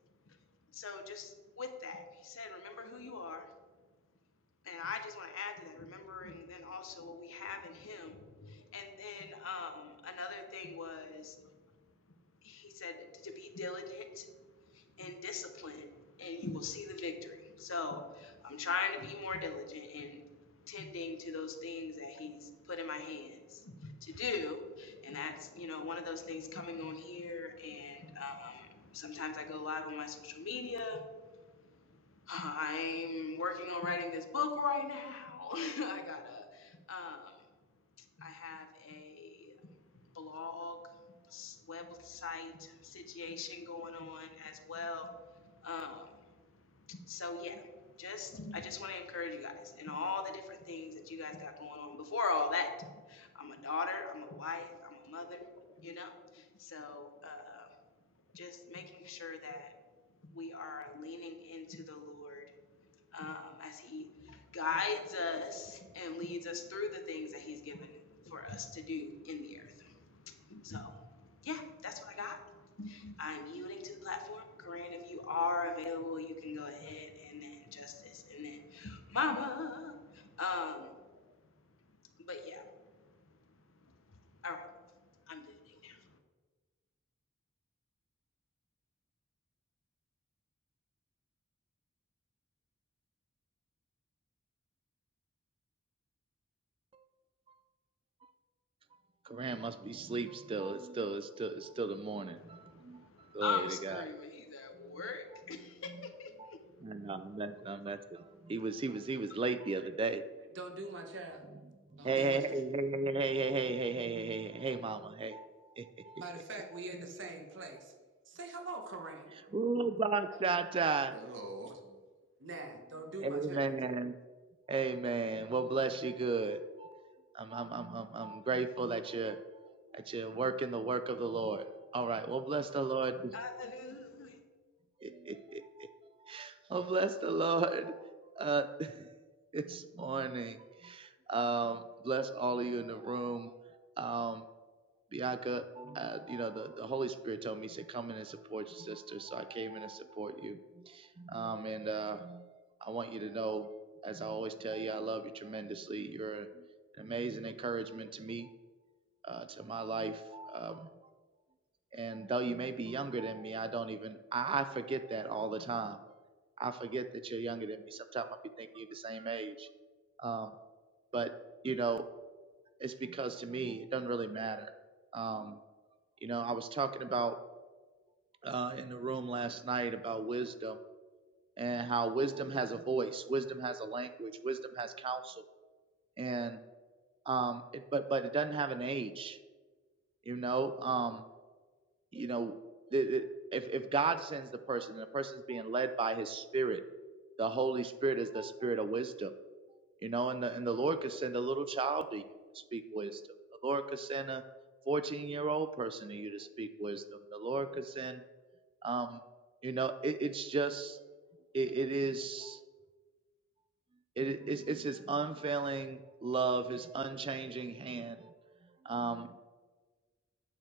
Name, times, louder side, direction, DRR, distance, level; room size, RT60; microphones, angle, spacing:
voice 1, 0.7-3.5 4.6-11.4 12.4-14.3 14.7-31.2 31.6-37.4 38.0-39.5 40.1-40.8 41.3-57.7 58.3-59.7 60.2-62.4 63.1-80.9 82.2-82.6 83.8-83.9 84.4-84.7 85.3-86.2 102.4-106.6 133.3-134.4, left 4 dB, 85° left, 7 dB, 1.0 m, -41 dB
voice 2, 99.2-103.0 103.3-104.0 104.8-104.9 105.9-106.0 106.4-106.5 106.8-110.2 111.9-115.5 115.8-116.2 119.5-121.1 123.2-124.2 124.7-127.0 127.3-133.4 135.0-135.9 136.2-139.1 139.5-143.5 144.0-144.4 145.1-152.5 152.8-153.7 154.0-156.6 157.0-158.5 159.2-160.9 161.9-166.1 166.6-169.7 170.2-170.5 171.1-171.3 171.6-172.1 172.8-174.7 175.1-175.6 176.2-177.4 178.4-180.8 181.6-185.5 186.2-186.6 187.3-189.4 190.3-191.2 192.1-192.5 192.9-193.2 193.5-196.8 197.4-199.3 200.0-202.2 202.5-203.2 203.6-204.4 204.9-208.2 208.8-209.2 209.6-211.0 211.5-212.6 214.2-218.3 218.8-219.4, right 3 dB, 25° right, 12 dB, 0.3 m, -35 dB
voice 3, 109.5-111.4 112.0-112.6 116.2-117.9 118.3-119.5 120.2-121.8 122.4-123.7, right 2 dB, 65° right, 4 dB, 1.2 m, -45 dB
8.8 x 6.9 x 4.5 m, 1.3 s
head